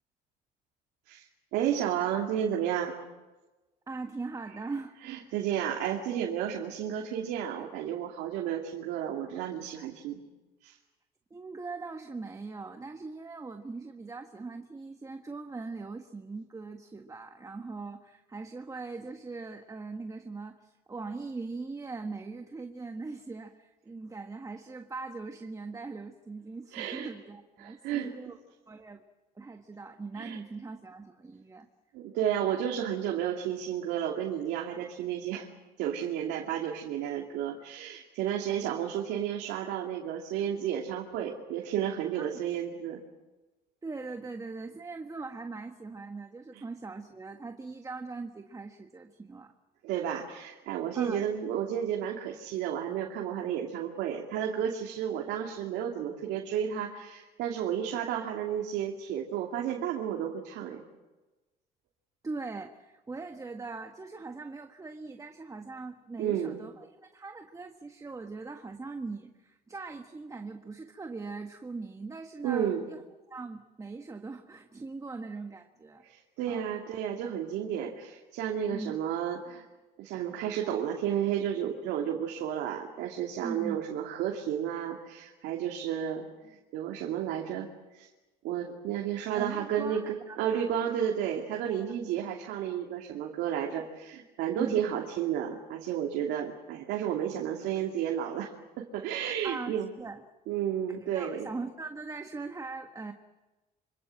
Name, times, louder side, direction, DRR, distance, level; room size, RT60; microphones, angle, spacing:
voice 1, 1.5-3.0 5.0-10.2 10.6-10.8 26.7-27.1 27.6-28.4 30.2-30.4 31.9-35.5 35.8-43.0 46.5-46.6 49.8-60.8 66.2-66.6 72.4-72.8 76.0-79.6 80.0-86.3 86.7-87.7 87.9-88.1 88.4-99.9 100.5-101.5, right 9 dB, 90° right, 0 dB, 2.6 m, -32 dB
voice 2, 3.9-5.0 11.3-28.4 28.7-29.0 29.4-31.7 42.2-42.3 43.8-49.5 50.9-51.2 62.2-73.0 73.3-76.0 76.5-76.6 78.7-78.9 83.4-83.8 89.3-90.4 91.8-91.9 94.6-94.9 99.4-100.2 100.9-103.1, right 3 dB, 20° right, 5 dB, 1.5 m, -40 dB
27.0 x 25.5 x 7.8 m, 1.1 s
cardioid pair, 110°, 17 cm